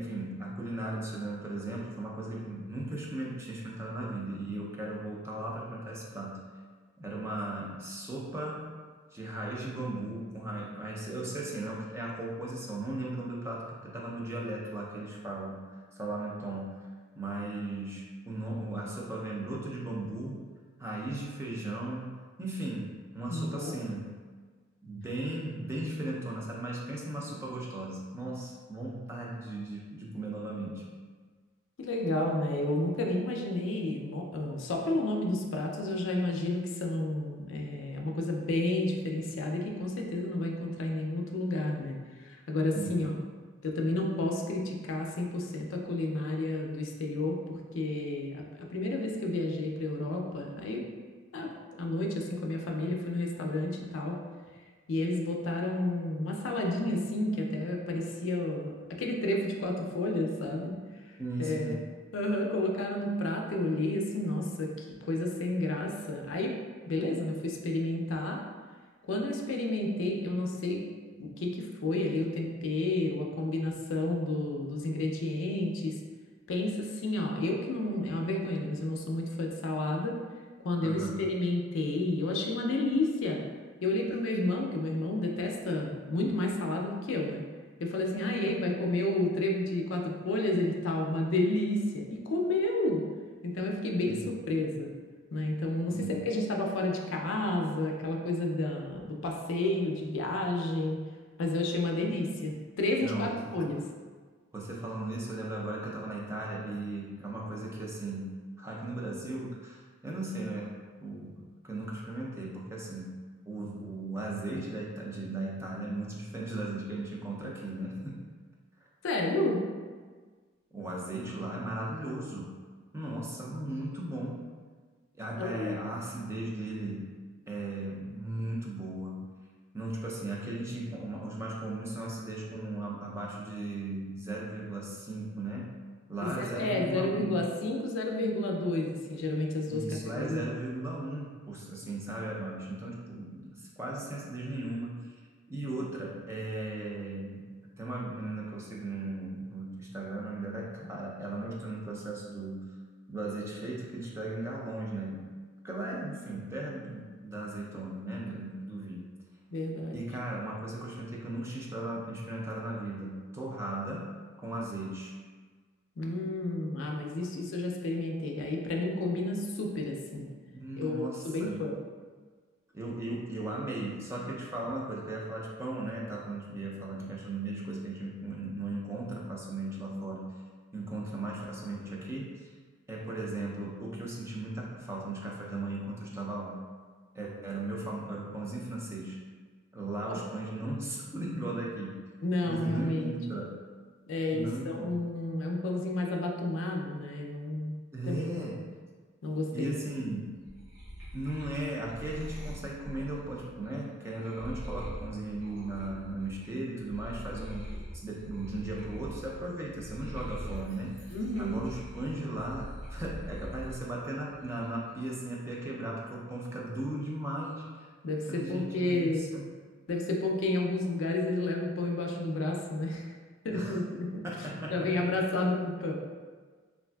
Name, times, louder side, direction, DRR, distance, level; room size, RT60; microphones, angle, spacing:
voice 1, 0.0-6.4 7.0-8.7 9.1-16.8 17.2-20.5 20.8-24.2 24.8-30.8 42.7-43.0 61.2-61.8 80.8-81.3 88.5-88.6 94.1-94.3 95.9-96.3 102.0-102.2 103.0-103.7 104.5-113.2 113.4-118.2 120.7-122.6 122.9-124.5 125.2-127.2 127.5-129.3 129.7-135.7 136.1-137.4 139.7-145.1 145.5-147.5 147.8-152.7 153.1-155.3 155.6-159.1 159.9-164.1 164.4-165.1 170.5-171.5 172.7-180.3 180.7-182.5 182.9-186.6 187.1-189.2 189.7-192.0 192.4-193.6 194.3-194.9 197.9-198.7 199.5-200.3 201.1-207.7 208.0-211.0 211.4-217.9 218.3-219.5 223.5-223.8 224.2-225.1, right 2 dB, 15° right, -3 dB, 0.4 m, -37 dB
voice 2, 23.3-23.7 31.8-43.2 43.6-48.4 48.7-50.9 51.3-51.5 51.8-54.2 54.9-60.8 61.4-61.8 62.1-66.6 66.9-68.5 69.1-70.8 71.2-76.0 76.5-80.2 80.6-83.4 83.8-87.4 87.8-93.1 93.4-94.2 94.5-94.9 95.3-101.0 101.4-103.8 119.0-119.6 125.4-125.8 136.2-140.5 145.7-145.8 159.5-160.0 166.0-170.3 170.8-171.7 190.0-190.2 192.2-193.1 194.1-197.7 198.0-198.3 199.2-199.8 211.1-211.6 218.0-219.2 219.9-223.0 223.4-224.2 224.7-226.0, left 2 dB, 80° left, 1 dB, 0.4 m, -31 dB
sound 1, 200.3-206.5 206.8-213.8 214.2-214.9, equal, 85° right, 1.4 m, -43 dB
3.2 x 2.5 x 2.2 m, 1.5 s
head